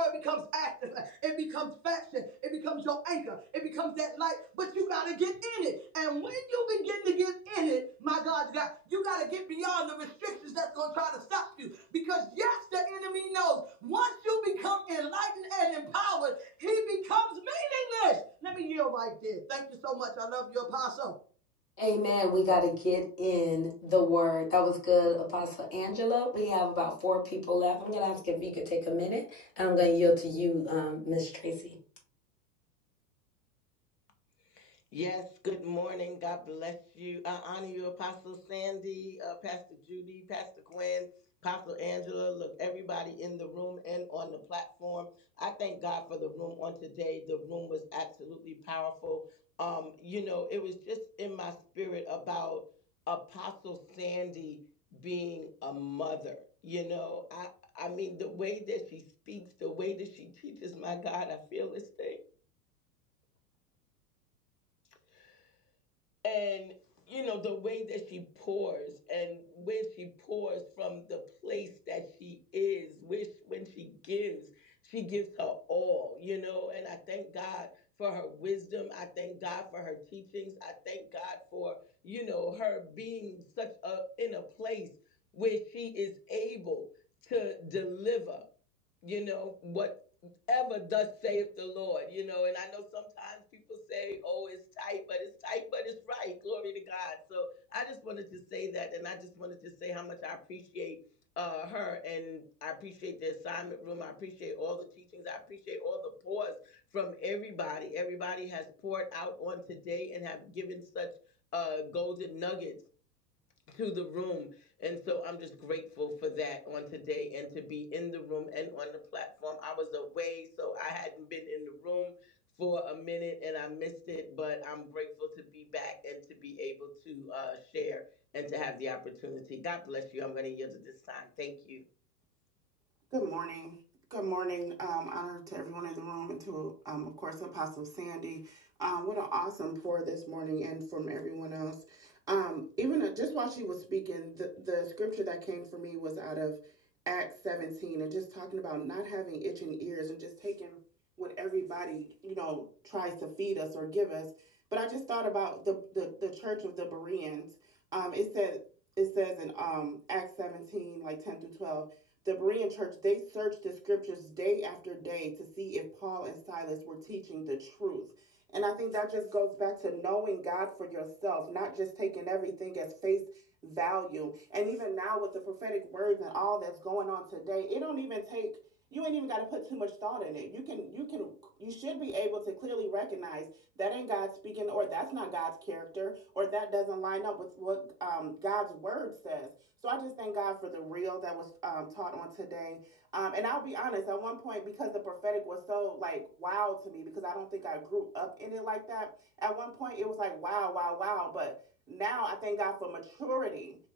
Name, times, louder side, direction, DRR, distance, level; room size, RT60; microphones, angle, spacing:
voice 1, 0.0-21.1, right 4 dB, 35° right, 2 dB, 1.3 m, -32 dB
voice 2, 21.8-31.8, left 2 dB, 30° left, -2 dB, 2.0 m, -29 dB
voice 3, 34.6-39.6 39.9-41.1 41.4-45.1 45.4-49.2 49.6-52.6 53.1-54.6 54.9-56.3 56.6-57.5 57.7-62.2 65.1-65.4 66.2-66.7 67.1-77.7 78.0-81.7 82.0-84.9 85.3-86.8 87.3-88.4 89.0-89.9 90.5-93.4 93.7-97.5 97.7-101.0 101.4-111.1 111.5-112.8 113.7-114.5 114.8-122.1 122.6-128.0 128.3-131.8, left 3 dB, 65° left, 6 dB, 1.1 m, -37 dB
voice 4, 133.1-133.8 134.1-146.6 147.1-150.8 151.2-154.3 154.7-157.5 157.9-158.6 159.0-161.8 162.3-168.1 168.5-173.2 173.6-178.5 178.9-181.3 181.6-183.5 183.8-189.5 189.8-192.8 193.1-199.1 199.4-201.6 201.9-203.8, right 2 dB, 10° right, 1 dB, 0.5 m, -35 dB
3.0 x 2.9 x 3.5 m, 0.39 s
figure-of-eight pair, 95°, 49 cm